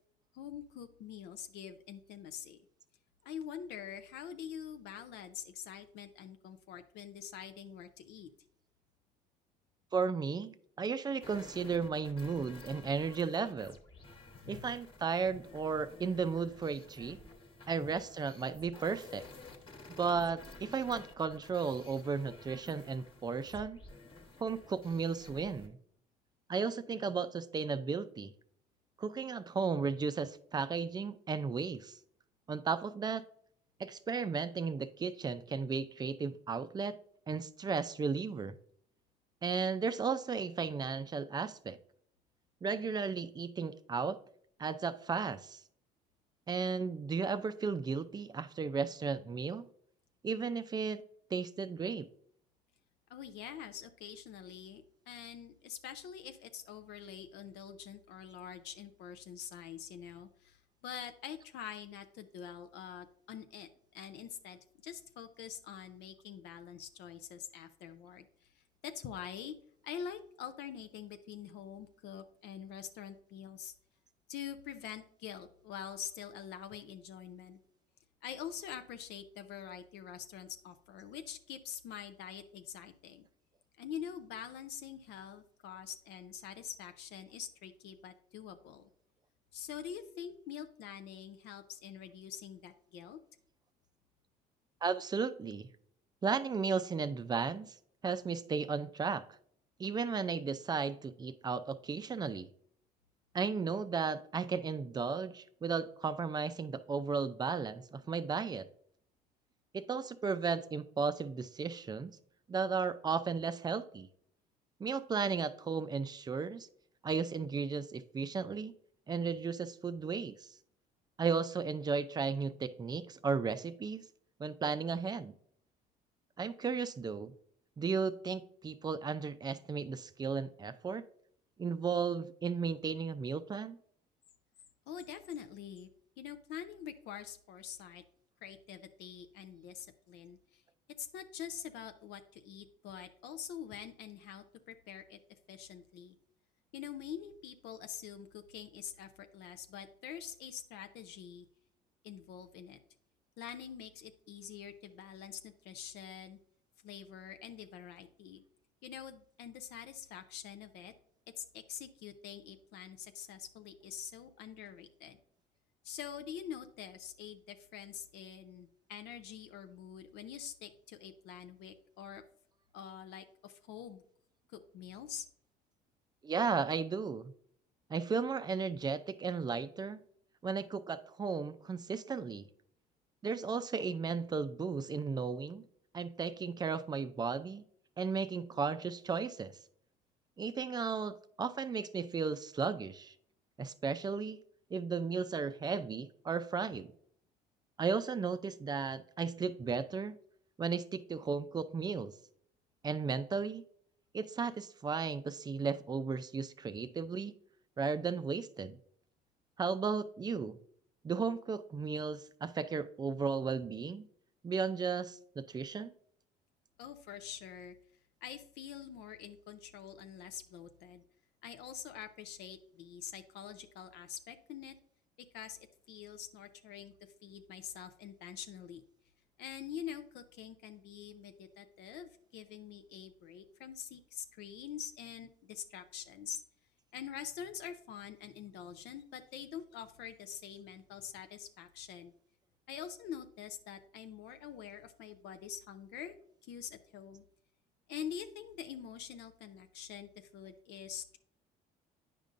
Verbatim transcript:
Home cooked meals give intimacy. I wonder, how do you balance excitement and comfort when deciding where to eat? For me, I usually consider my mood and energy level. If I'm tired or in the mood for a treat, a restaurant might be perfect. But if I want control over nutrition and portion, home cooked meals win. I also think about sustainability. Cooking at home reduces packaging and waste. On top of that, experimenting in the kitchen can be a creative outlet and stress reliever. And there's also a financial aspect. Regularly eating out adds up fast. And do you ever feel guilty after a restaurant meal? Even if it tasted great? Oh, yes, occasionally, and especially if it's overly indulgent or large in portion size, you know. But I try not to dwell uh, on it and instead just focus on making balanced choices afterward. That's why I like alternating between home cooked and restaurant meals to prevent guilt while still allowing enjoyment. I also appreciate the variety restaurants offer, which keeps my diet exciting. And you know, balancing health, cost, and satisfaction is tricky but doable. So, do you think meal planning helps in reducing that guilt? Absolutely. Planning meals in advance helps me stay on track, even when I decide to eat out occasionally. I know that I can indulge without compromising the overall balance of my diet. It also prevents impulsive decisions that are often less healthy. Meal planning at home ensures I use ingredients efficiently and reduces food waste. I also enjoy trying new techniques or recipes when planning ahead. I'm curious though, do you think people underestimate the skill and effort involved in maintaining a meal plan? Oh, definitely. You know, planning requires foresight, creativity, and discipline. It's not just about what to eat, but also when and how to prepare it efficiently. You know, many people assume cooking is effortless, but there's a strategy involved in it. Planning makes it easier to balance nutrition, flavor, and the variety. You know, and the satisfaction of it, it's executing a plan successfully is so underrated. So, do you notice a difference in energy or mood when you stick to a plan week or uh, like of home cooked meals? Yeah, I do. I feel more energetic and lighter when I cook at home consistently. There's also a mental boost in knowing I'm taking care of my body and making conscious choices. Eating out often makes me feel sluggish, especially if the meals are heavy or fried. I also notice that I sleep better when I stick to home cooked meals. And mentally, it's satisfying to see leftovers used creatively rather than wasted. How about you? Do home cooked meals affect your overall well being beyond just nutrition? Oh, for sure. I feel more in control and less bloated. I also appreciate the psychological aspect in it because it feels nurturing to feed myself intentionally. And you know, cooking can be meditative, giving me a break from seek screens and distractions. And restaurants are fun and indulgent, but they don't offer the same mental satisfaction. I also noticed that I'm more aware of my body's hunger cues at home. And do you think the emotional connection to food is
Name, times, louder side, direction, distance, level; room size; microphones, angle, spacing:
voice 1, 0.3-2.6 3.2-8.3 14.3-14.6 53.1-69.5 69.8-73.7 74.3-77.6 78.2-83.3 83.8-88.9 89.5-93.2 134.9-135.9 136.2-138.0 138.4-140.6 141.0-145.2 145.5-146.2 146.7-151.5 152.0-152.8 153.4-156.4 156.8-158.4 158.8-160.9 161.4-165.2 165.8-172.2 172.7-174.0 174.5-175.3 216.8-217.8 218.2-221.0 221.4-224.7 225.3-228.8 229.4-236.4 236.9-242.1 242.7-246.1 246.4-247.2 247.9-251.2, left 9 dB, 85° left, 0.5 m, -46 dB
voice 2, 9.9-13.8 14.5-17.2 17.7-19.3 19.9-23.8 24.4-25.8 26.5-28.3 29.0-32.0 32.5-33.2 33.8-37.0 37.3-38.5 39.4-41.8 42.6-44.2 44.6-45.6 46.5-49.7 50.2-51.0 51.3-52.1 94.8-95.7 96.2-97.7 98.0-99.2 99.8-102.5 103.3-108.7 109.7-112.1 112.5-114.1 114.8-116.7 117.0-118.7 119.1-120.5 121.2-124.0 124.4-125.3 126.4-127.3 127.8-131.0 131.6-133.8 176.2-177.3 177.9-180.0 180.4-182.5 183.2-185.6 185.9-187.6 188.0-189.5 190.4-193.1 193.6-194.4 194.7-196.9 197.8-200.2 200.6-202.1 202.8-203.6 204.1-207.3 207.8-208.8 209.6-210.6 211.0-214.1 214.4-215.9, right 5 dB, 25° right, 0.4 m, -35 dB
tb field school, 11.2-25.7, left 3 dB, 30° left, 1.2 m, -53 dB
9.1 x 5.2 x 2.5 m
cardioid pair, 110°, 17 cm